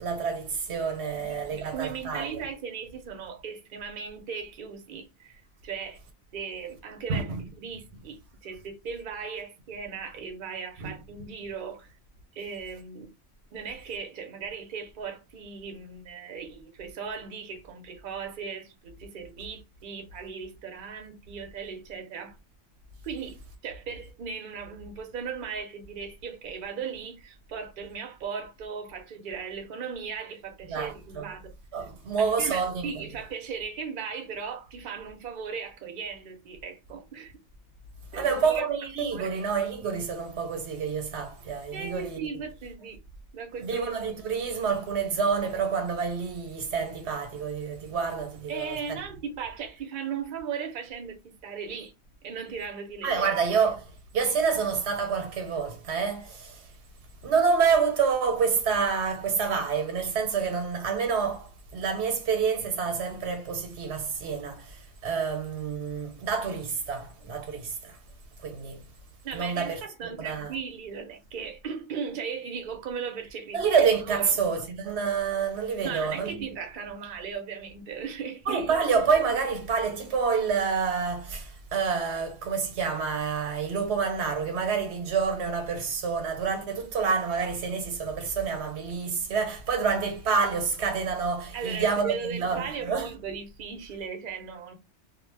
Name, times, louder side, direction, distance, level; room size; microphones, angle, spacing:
voice 1, 0.0-2.4 7.1-7.4 10.8-10.9 30.7-31.2 31.7-33.0 38.1-42.3 43.6-49.0 53.0-56.7 57.2-68.0 68.4-68.8 69.3-70.5 73.5-76.4 78.5-93.1, right 5 dB, 85° right, 1.0 m, -28 dB
voice 2, 1.1-6.0 6.3-11.9 12.3-13.1 13.5-22.4 23.0-23.4 23.6-31.5 32.2-37.4 38.1-38.7 39.1-39.3 41.7-43.0 43.3-43.8 48.5-51.9 52.2-53.3 69.2-73.6 74.0-74.4 75.8-78.8 91.5-94.7, right 6 dB, 55° right, 0.7 m, -37 dB
2.3 x 2.1 x 3.2 m
omnidirectional pair, 1.1 m